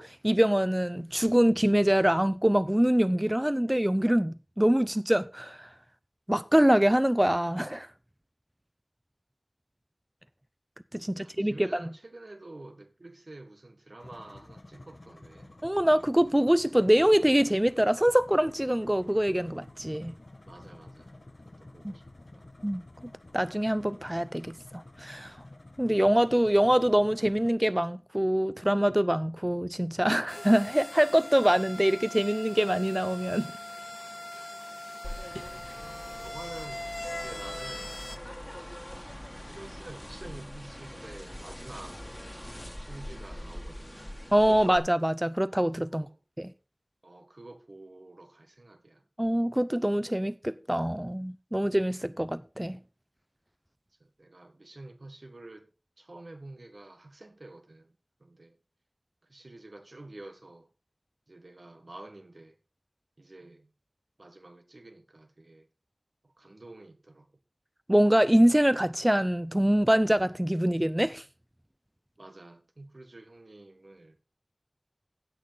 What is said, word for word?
이병헌은 죽은 김혜자를 안고 막 우는 연기를 하는데 연기를 너무 진짜 맛깔나게 하는 거야. 그때 진짜 재밌게 김혜자는 봤 최근에도 넷플릭스에 무슨 드라마 하나 찍었던데. 어, 나 그거 보고 싶어. 내용이 되게 재밌더라. 손석구랑 찍은 거 그거 얘기하는 거 맞지? 맞아, 맞아. 그것도 보고 응. 싶다. 응. 그것도 나중에 한번 봐야 되겠어. 근데 영화도 영화도 너무 재밌는 게 많고 드라마도 많고 진짜 할 것도 많은데 이렇게 재밌는 게 많이 나오면 영화는 근데 나는 생각보다 미션 임파서블의 마지막 시리즈가 나오거든. 어, 맞아, 맞아. 그렇다고 들었던 것 같아. 어, 그거 보러 갈 생각이야. 어, 그것도 너무 재밌겠다. 너무 재밌을 것 같아. 진짜 내가 미션 임파서블을 처음 해본 게가 학생 때거든. 그런데 그 시리즈가 쭉 이어서 이제 내가 마흔인데 이제 마지막을 찍으니까 되게 어, 감동이 있더라고. 뭔가 인생을 같이 한 동반자 같은 기분이겠네? 맞아. 톰 크루즈 형님을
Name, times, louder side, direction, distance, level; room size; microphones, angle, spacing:
voice 1, 0.0-5.7 6.3-7.9 10.9-11.9 15.6-20.1 21.8-21.9 22.6-25.3 25.8-33.5 44.3-46.1 46.4-46.5 49.2-52.8 67.9-71.2, equal, 15° right, 0.5 m, -24 dB
voice 2, 11.0-15.5 20.5-21.1 21.4-22.0 22.3-22.7 35.9-39.0 39.5-42.0 42.5-44.7 45.9-46.2 47.0-49.0 54.0-55.7 56.0-57.9 58.2-58.6 59.3-60.7 61.3-62.6 63.2-63.7 64.2-65.7 66.2-67.3 72.2-74.2, right 2 dB, 80° right, 1.6 m, -48 dB
sound 1, 14.0-27.5, left 2 dB, 70° left, 1.3 m, -51 dB
sound 2, 30.3-38.2, left 1 dB, 45° left, 0.5 m, -41 dB
sound 3, 35.0-44.8, equal, 15° left, 2.0 m, -42 dB
16.5 x 6.4 x 4.0 m
wide cardioid pair, 45°, 0 cm